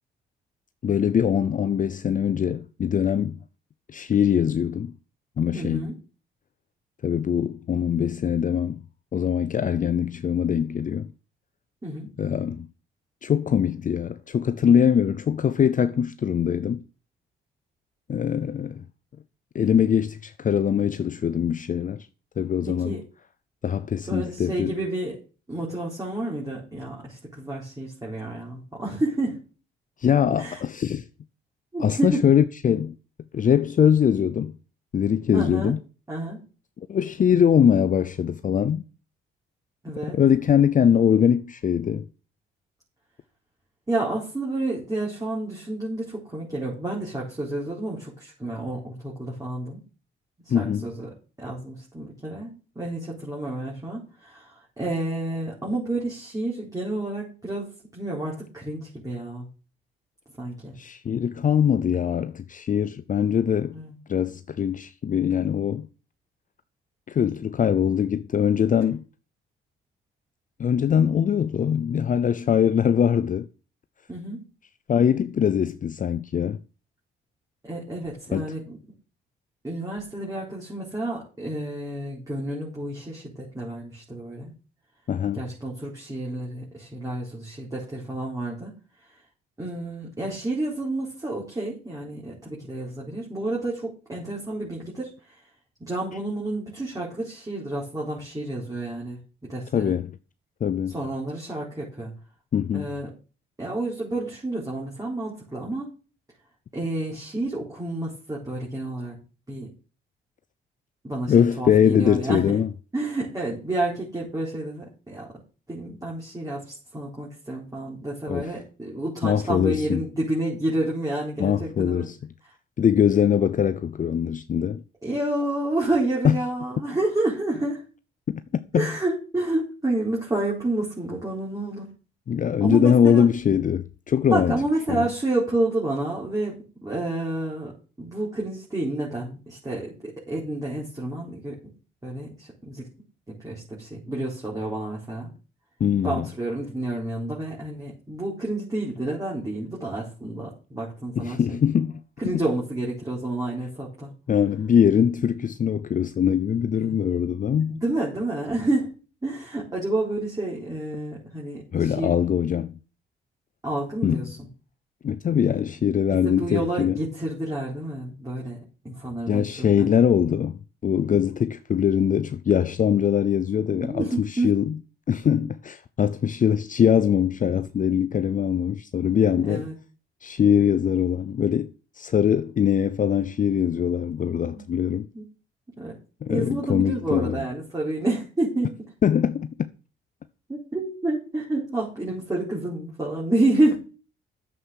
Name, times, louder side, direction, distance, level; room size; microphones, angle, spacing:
voice 1, 0.8-3.4 3.9-4.9 5.4-5.9 7.0-8.8 9.1-11.1 12.2-12.7 13.2-16.8 18.1-18.8 19.5-22.1 22.4-23.0 23.6-24.8 30.0-31.0 31.8-32.9 33.3-34.6 34.9-35.8 36.9-38.8 40.1-42.1 50.5-50.9 60.8-63.7 64.1-65.9 67.1-69.0 70.6-73.5 74.9-76.6 78.3-78.5 85.1-85.4 99.7-100.1 100.6-101.0 102.5-102.9 111.3-112.7 118.3-118.5 119.2-120.1 121.4-122.2 122.8-124.8 126.2-126.4 128.3-129.0 132.3-134.6 134.9-135.1 145.8-146.3 151.2-152.0 152.3-152.4 154.3-157.8 161.7-162.8 164.0-164.3 165.0-167.0 169.3-174.8 175.1-179.7 180.2-185.1 186.2-187.4 189.0-189.7, left 8 dB, 40° left, 0.6 m, -22 dB
voice 2, 5.5-6.0 11.8-12.1 22.6-23.0 24.1-25.2 25.5-29.4 30.4-30.6 31.7-32.2 35.3-35.7 36.1-36.4 39.8-40.2 43.9-49.8 50.5-51.1 51.4-59.5 60.4-60.7 63.7-63.9 74.1-74.4 77.6-78.8 79.6-84.5 85.3-88.8 89.6-95.1 95.8-99.2 99.5-99.9 100.9-102.1 102.7-103.1 103.6-105.9 106.7-109.2 109.5-109.7 111.0-112.6 112.9-115.2 115.7-122.1 125.0-127.8 128.7-131.9 132.6-133.3 134.3-141.6 142.0-142.9 143.4-145.3 146.0-151.4 152.2-154.1 156.8-157.0 157.7-158.9 159.2-162.2 163.6-164.4 166.2-168.6 168.8-169.9 173.7-174.5 179.3-179.7 184.5-184.6 185.1-185.2 185.8-186.0 186.3-188.7 190.5-193.7, right 2 dB, 15° right, 4.2 m, -29 dB
10.0 x 7.4 x 6.3 m
cardioid pair, 90°, 20 cm